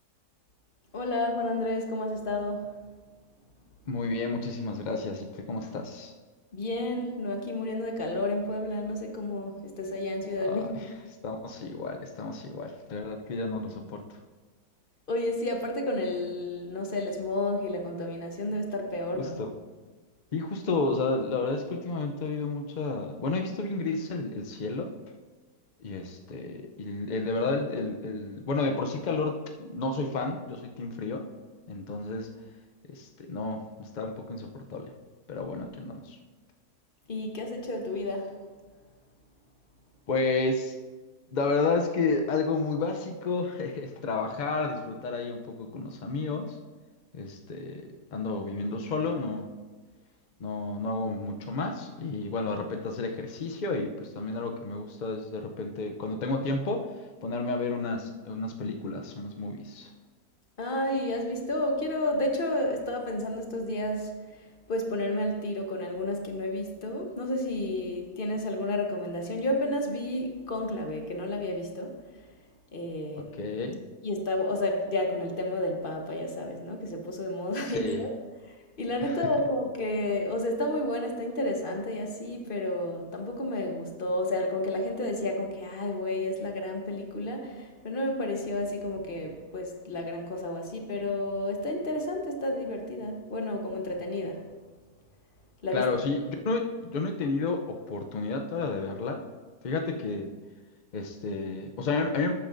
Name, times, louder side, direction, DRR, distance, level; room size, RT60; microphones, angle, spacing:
voice 1, 0.9-2.7 6.5-10.8 15.1-19.4 37.1-38.3 60.6-64.1 64.7-71.9 72.7-73.4 74.0-78.1 78.5-94.4 95.6-95.9, left 1 dB, 35° left, 2 dB, 1.2 m, -31 dB
voice 2, 3.9-6.1 10.4-10.7 11.2-14.0 19.1-19.5 20.3-24.9 25.8-31.3 31.7-32.3 32.9-34.9 35.3-36.2 40.1-40.7 41.3-46.6 47.1-49.5 50.4-56.9 57.2-59.9 73.3-73.8 77.6-78.0 79.0-79.2 95.7-99.2 99.6-100.3 100.9-102.3, left 3 dB, 75° left, 4 dB, 0.4 m, -31 dB
13.0 x 8.7 x 2.6 m, 1.3 s
omnidirectional pair, 1.7 m